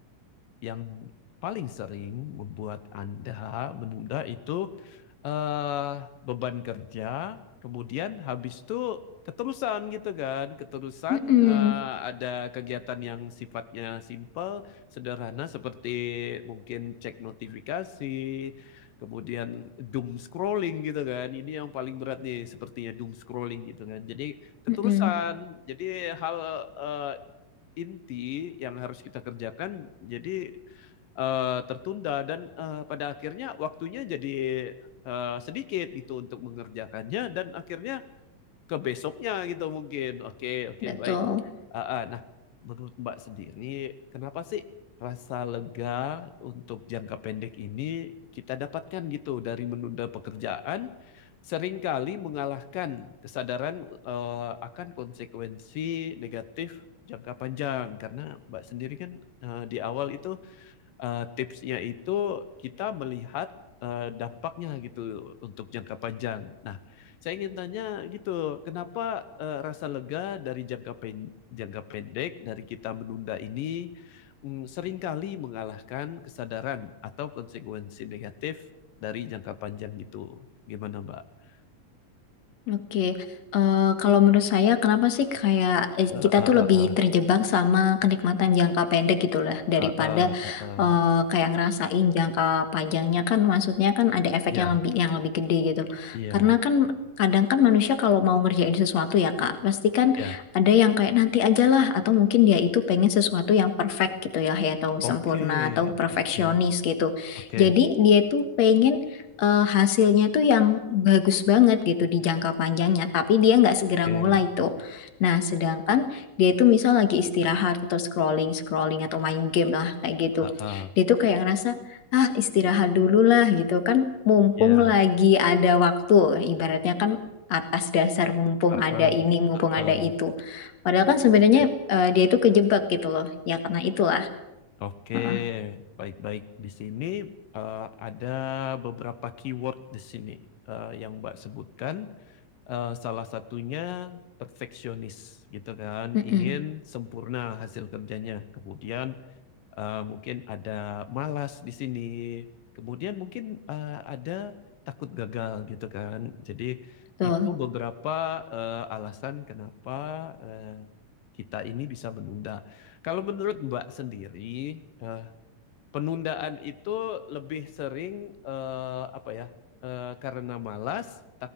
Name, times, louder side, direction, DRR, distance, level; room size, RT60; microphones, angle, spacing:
voice 1, 0.6-1.1 1.4-24.4 24.8-27.2 27.8-34.7 35.1-38.0 38.7-41.2 41.7-42.2 42.6-44.6 45.0-56.8 57.1-63.5 63.8-78.6 79.0-81.2 86.1-86.9 89.8-91.0 94.5-94.8 96.1-96.5 100.2-100.4 105.0-106.0 106.4-106.6 107.5-107.7 114.1-114.4 120.4-120.9 124.6-125.0 128.7-129.3 129.5-130.1 131.5-131.7 134.8-140.4 140.7-142.4 142.7-149.2 149.8-152.5 152.8-154.5 155.0-160.9 161.5-165.3 165.9-169.5 169.8-171.2, left 11 dB, 85° left, 13 dB, 2.7 m, -34 dB
voice 2, 11.1-11.7 24.7-25.1 40.9-41.4 82.7-83.1 83.5-109.0 109.4-127.2 127.5-134.3 135.1-135.4 146.1-146.5 157.2-157.5, left 8 dB, 55° left, 9 dB, 2.7 m, -22 dB
18.5 x 18.0 x 9.1 m, 0.94 s
omnidirectional pair, 3.8 m